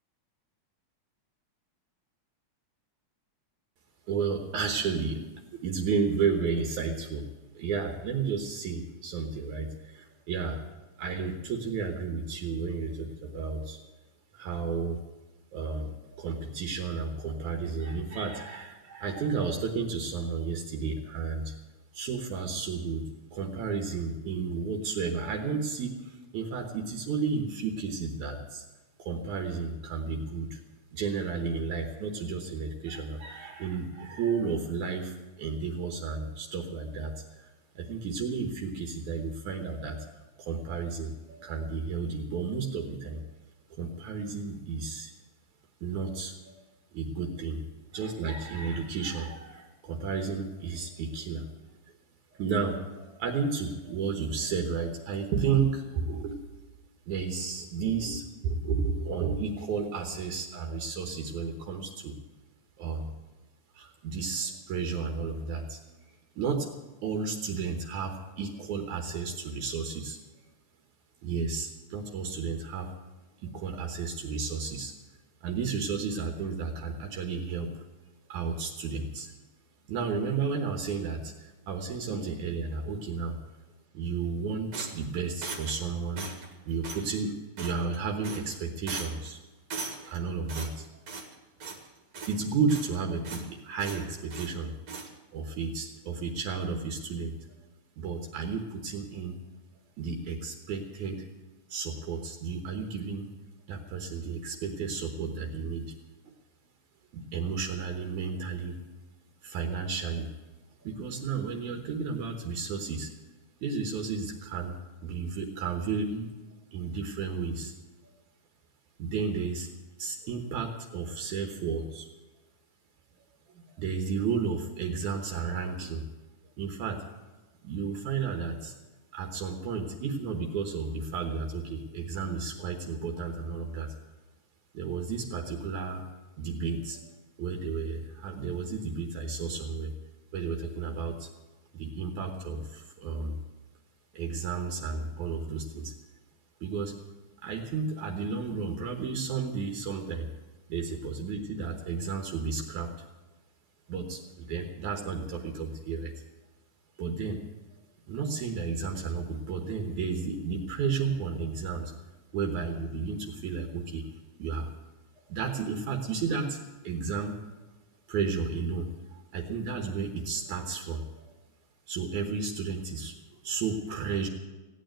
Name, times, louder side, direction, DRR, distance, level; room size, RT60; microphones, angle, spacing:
voice 1, 4.1-5.2 5.6-7.2 7.5-10.6 11.0-13.8 14.3-15.0 15.5-21.6 21.9-23.0 23.3-28.6 29.0-30.6 30.9-40.1 40.4-43.2 43.7-45.1 45.8-46.5 46.9-47.6 47.9-51.5 52.3-56.4 57.1-62.2 62.8-63.1 63.7-66.0 66.4-66.7 67.0-70.2 71.2-72.9 73.4-74.9 75.4-77.8 78.3-79.3 79.9-83.4 83.9-86.3 86.7-89.4 90.1-90.9 92.3-94.7 95.3-97.4 98.0-99.4 100.0-101.3 101.7-103.3 103.7-105.9 107.1-108.8 109.4-110.3 110.8-113.1 113.6-114.8 115.0-116.3 116.7-117.8 119.0-119.7 120.0-122.1 123.5-126.0 126.6-127.0 127.6-128.8 129.1-133.9 134.7-136.0 136.4-137.0 137.4-139.9 140.3-141.3 141.7-143.4 144.1-145.9 146.6-146.9 147.4-150.3 150.7-152.9 153.9-156.1 157.0-157.4 158.1-161.9 162.3-164.0 164.4-164.7 165.3-166.6 166.8-167.4 168.1-171.3 171.9-174.3, right 5 dB, 75° right, 3 dB, 2.7 m, -32 dB
sound 1, 84.7-85.8 86.2-86.5 86.8-87.1 87.6-88.0 88.2-88.6 88.9-89.3 89.7-90.2 90.5-91.3 91.6-91.9 92.1-93.0 93.2-93.5 93.8-94.5 94.9-95.1, right 4 dB, 60° right, 2.7 m, -39 dB
16.0 x 9.2 x 9.1 m, 1.2 s
omnidirectional pair, 3.5 m